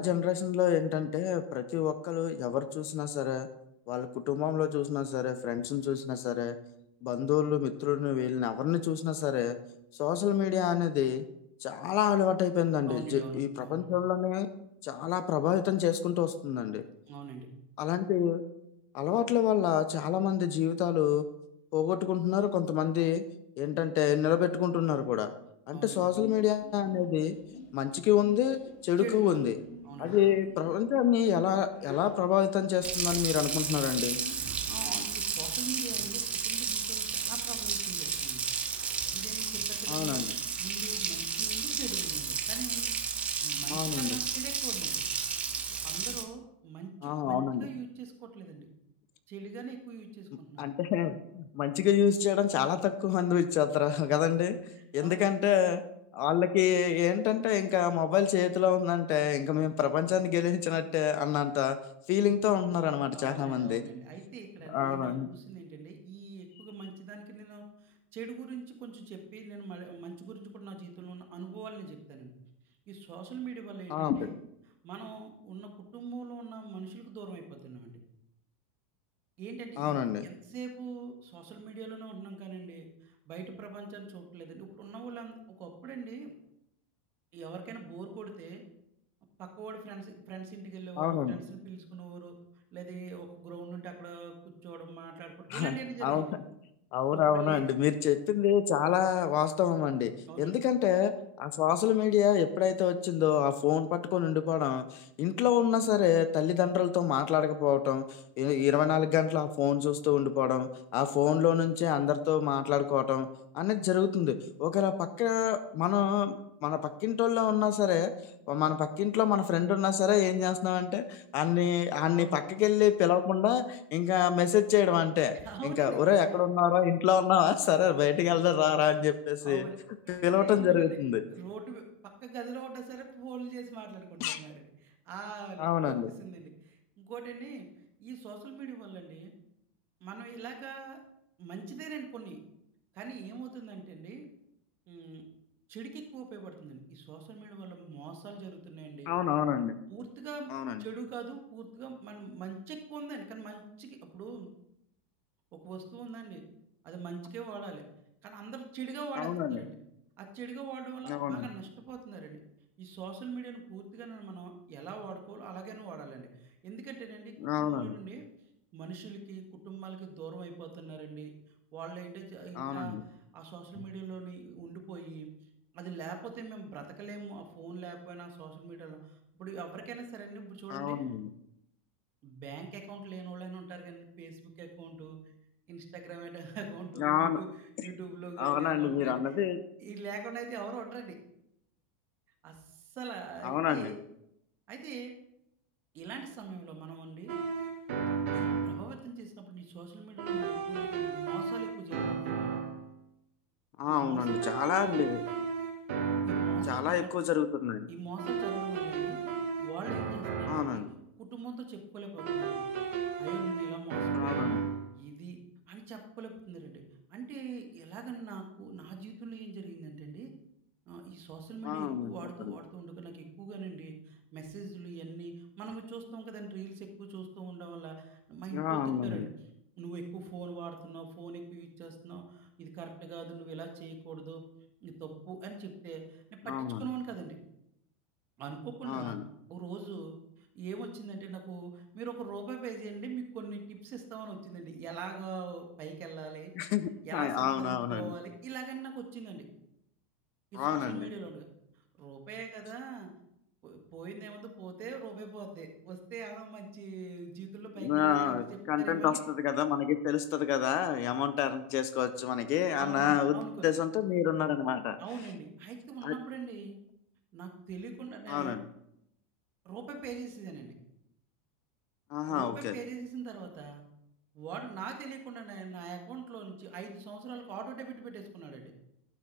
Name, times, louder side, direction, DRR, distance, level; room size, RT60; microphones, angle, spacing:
voice 1, 0.0-3.5 3.9-6.6 7.0-9.6 9.9-11.2 11.6-14.5 14.8-16.8 17.8-18.4 18.9-21.3 21.7-23.2 23.6-25.3 25.7-27.3 27.7-29.6 30.0-34.2 39.9-40.3 43.7-44.2 47.0-47.7 50.6-54.6 54.9-55.8 56.1-61.8 62.1-63.8 64.7-65.3 73.9-74.3 79.8-80.2 91.0-91.4 95.5-95.7 96.0-96.2 96.9-113.3 113.5-125.3 125.6-129.7 130.1-131.2 134.2-134.4 135.6-136.1 149.1-149.8 150.5-150.8 159.2-159.6 161.1-161.5 167.4-168.0 172.6-173.0 180.7-181.3 187.0-187.4 187.8-187.9 188.4-189.6 193.4-193.9 203.8-205.2 206.7-207.9 210.5-210.9 214.1-214.7 221.6-222.6 228.5-229.3 236.5-236.8 238.8-239.3 246.6-248.1 250.5-251.1 257.8-265.0 266.0-266.1 268.3-268.6 272.1-272.7, left 10 dB, 40° left, 12 dB, 0.5 m, -28 dB
voice 2, 12.9-13.8 17.1-17.5 25.7-26.1 29.0-29.5 29.8-30.2 34.7-38.5 39.1-40.3 40.6-42.9 43.4-45.0 45.8-48.7 49.3-50.6 55.0-55.3 63.1-72.3 72.9-74.3 74.8-78.0 79.4-86.3 87.3-88.6 89.4-92.3 92.7-94.3 94.6-96.3 97.1-97.7 100.2-100.6 122.1-122.4 125.4-126.0 129.4-129.8 130.2-131.0 131.3-137.7 138.0-139.3 140.0-141.0 141.4-142.4 142.9-144.3 144.9-145.2 145.7-149.1 149.9-150.5 150.8-154.5 155.5-156.4 156.8-157.8 158.2-159.7 160.2-162.4 162.8-168.2 168.7-171.3 171.7-175.3 175.7-181.0 182.2-185.2 185.7-187.5 187.8-189.4 189.8-191.2 192.4-194.0 194.7-195.1 195.9-197.3 198.3-202.4 203.9-204.2 206.2-207.1 207.9-209.2 209.6-210.8 211.2-212.7 213.2-214.6 214.9-215.4 215.7-216.8 217.1-220.3 220.9-229.3 229.8-234.4 234.8-237.4 238.4-239.2 239.5-246.5 247.0-249.5 250.5-251.5 252.0-253.1 253.6-259.2 262.8-263.8 265.0-266.8 267.3-268.6 269.6-270.7 272.3-273.8 274.3-278.7, right 5 dB, 35° right, 4 dB, 1.5 m, -43 dB
Sneeze, 25.9-35.9, left 4 dB, 65° left, 1.7 m, -49 dB
Water tap faucet, 32.8-46.2, right 6 dB, 20° right, 0.7 m, -32 dB
sound 1, 197.3-198.8 200.2-202.8 204.2-206.9 208.2-210.8 212.2-214.8, right 6 dB, 80° right, 1.5 m, -33 dB
11.5 x 5.8 x 4.0 m, 0.78 s
supercardioid pair, 155°, 7 cm